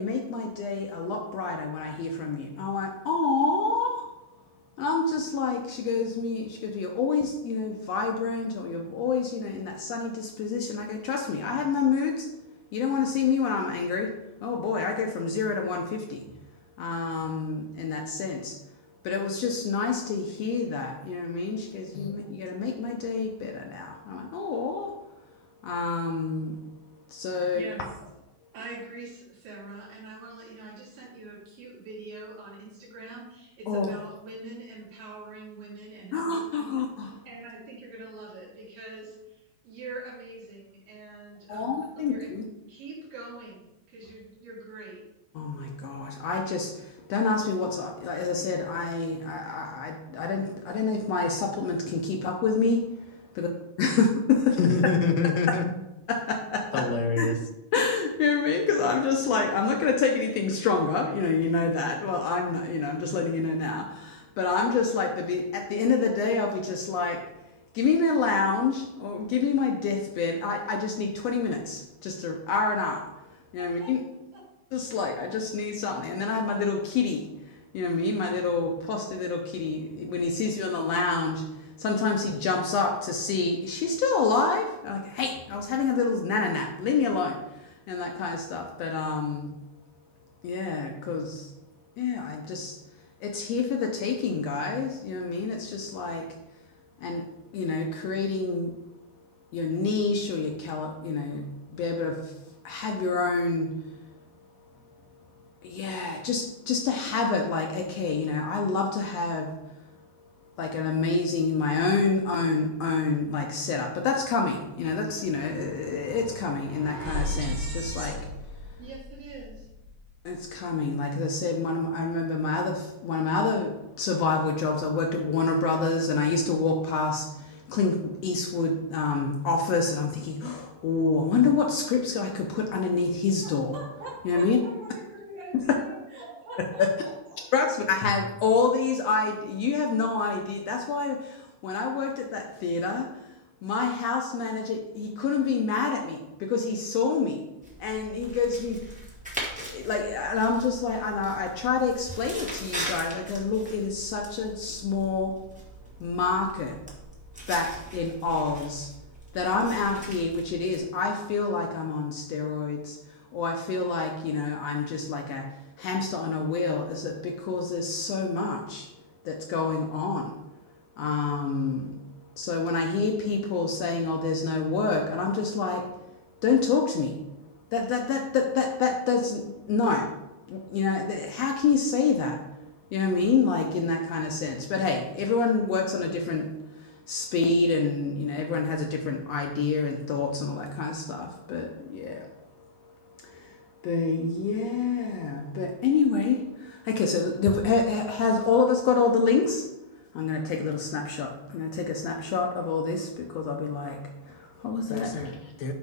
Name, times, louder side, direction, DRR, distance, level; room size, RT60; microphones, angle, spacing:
voice 1, 0.0-4.1 4.8-12.3 12.7-16.3 16.8-18.5 19.0-25.0 25.6-26.6 27.1-27.7 33.7-33.9 36.1-37.1 41.5-42.4 45.3-53.5 53.8-54.6 56.1-56.9 57.2-57.3 57.7-67.3 67.7-73.1 73.5-74.0 74.7-89.6 90.4-91.5 92.0-92.8 93.2-96.3 97.0-97.3 97.5-98.8 99.5-102.3 102.6-103.8 105.6-109.6 110.6-118.3 120.2-133.7 134.2-134.6 135.5-135.6 137.5-143.3 143.6-147.4 147.8-148.8 149.6-155.4 156.0-156.8 157.5-158.9 159.3-163.0 163.3-168.9 169.2-170.4 171.0-172.0 172.4-175.9 176.4-177.2 177.7-180.2 180.5-182.4 182.9-192.3 192.8-192.9 193.2-199.7 200.1-205.3, left 4 dB, 90° left, 2 dB, 1.4 m, -27 dB
voice 2, 28.5-36.7 37.3-41.8 42.1-42.3 42.7-45.0 73.6-73.9 74.3-74.4 118.8-119.7 133.4-137.5, right 2 dB, 90° right, -6 dB, 3.7 m, -43 dB
voice 3, 54.6-55.7 56.7-57.4 138.0-138.1 204.9-205.7, left 4 dB, 70° left, 4 dB, 1.8 m, -26 dB
sound 1, 114.6-120.6, left 1 dB, 45° right, 1.7 m, -36 dB
sound 2, 147.6-160.8, equal, 5° right, 1.1 m, -41 dB
12.5 x 5.3 x 3.5 m, 0.94 s
omnidirectional pair, 3.9 m